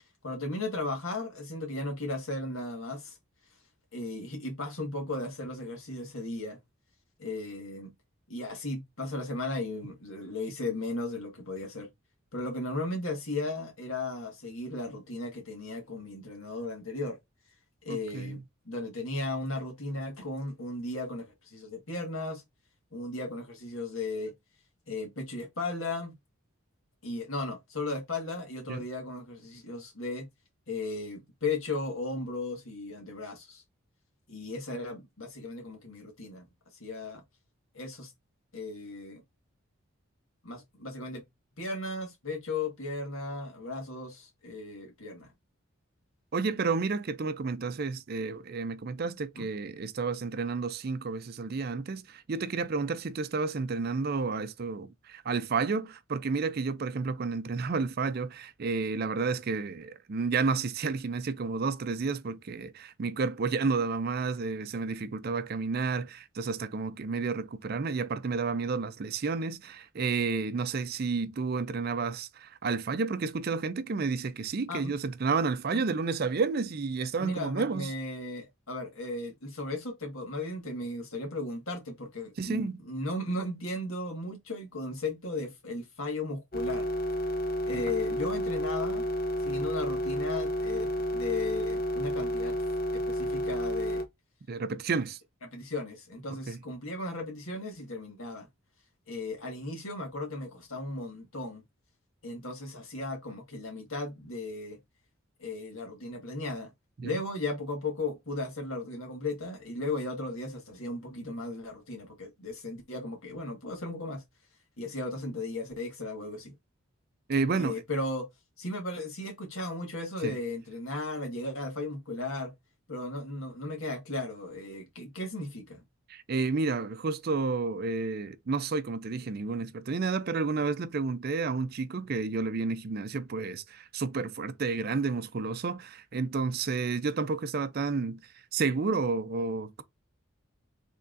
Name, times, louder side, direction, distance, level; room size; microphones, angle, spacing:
voice 1, 0.2-3.2 3.9-6.6 7.2-7.9 8.3-11.9 12.3-17.2 17.8-18.4 18.7-21.3 21.5-22.4 22.9-24.3 24.9-26.1 27.0-30.3 30.7-33.6 34.3-36.5 36.8-37.2 37.7-38.1 38.5-39.2 40.4-41.2 41.6-45.3 49.3-49.5 74.7-74.9 77.2-86.9 87.7-89.0 89.4-92.6 92.9-94.0 95.5-98.5 99.1-101.6 102.2-104.8 105.4-106.7 107.0-114.2 114.8-116.5 117.5-118.3 118.6-122.5 122.9-125.8, left 2 dB, 75° left, 1.8 m, -36 dB
voice 2, 17.9-18.4 28.7-28.8 46.3-77.9 82.4-82.8 87.7-87.8 94.5-95.2 96.5-96.6 107.0-107.2 117.3-117.8 120.2-120.4 126.1-139.8, right 4 dB, 45° right, 0.4 m, -31 dB
sound 1, 86.5-94.0, equal, 45° left, 0.8 m, -31 dB
5.5 x 3.5 x 2.6 m
head